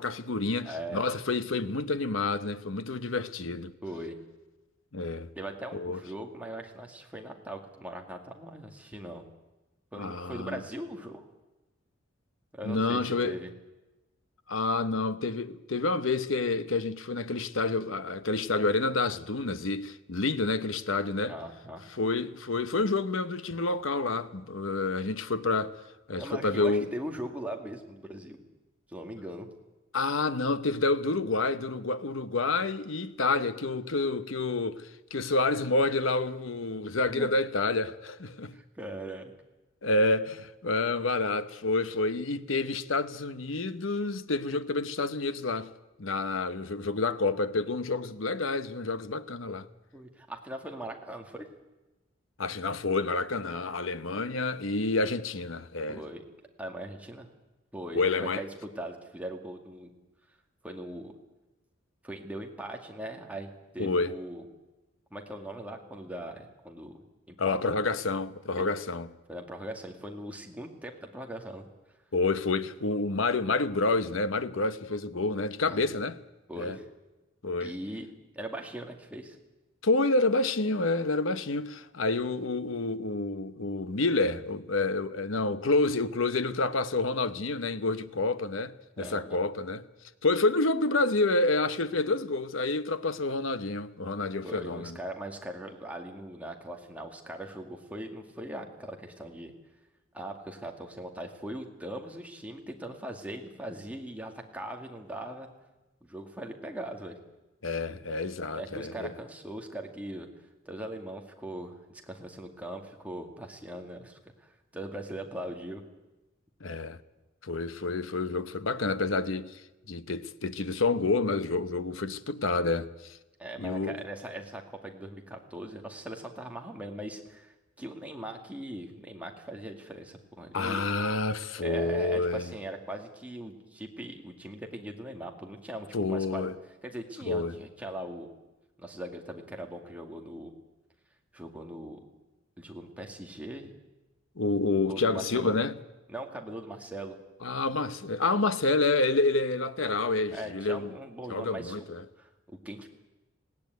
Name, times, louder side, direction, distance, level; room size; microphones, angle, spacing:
voice 1, 0.0-3.7 4.9-5.3 5.7-6.0 9.9-10.6 12.6-13.4 14.5-21.4 21.9-25.8 26.1-26.9 29.9-38.5 39.8-45.7 46.0-49.7 52.4-56.0 57.9-58.4 63.8-64.1 67.4-69.1 72.1-76.2 76.6-76.8 77.4-77.8 79.8-89.8 90.2-95.0 107.6-109.1 116.6-117.0 117.4-119.6 119.9-123.2 123.6-124.0 130.5-132.5 135.9-136.6 137.3-137.5 144.4-145.7 147.4-150.9 151.3-152.0, left 3 dB, 80° left, 1.0 m, -28 dB
voice 2, 0.6-1.1 3.8-4.2 5.4-9.2 9.9-11.3 12.5-13.5 21.3-21.8 26.2-28.4 28.9-29.5 37.1-37.3 38.5-39.3 49.9-51.5 55.9-56.2 56.6-57.3 57.7-59.9 60.6-61.1 62.0-63.5 63.7-64.4 65.1-66.9 67.3-67.8 68.6-68.7 69.3-71.6 75.6-75.9 76.5-76.9 77.6-78.1 78.3-79.4 89.0-89.4 94.4-99.5 100.1-105.5 106.0-107.1 108.5-110.3 110.7-115.8 123.4-130.8 131.6-136.5 136.8-138.3 138.8-140.5 141.3-142.1 142.6-143.7 144.9-145.6 146.1-147.2 150.3-151.8 152.2-152.9, right 1 dB, 10° right, 2.2 m, -40 dB
19.0 x 17.0 x 9.4 m
head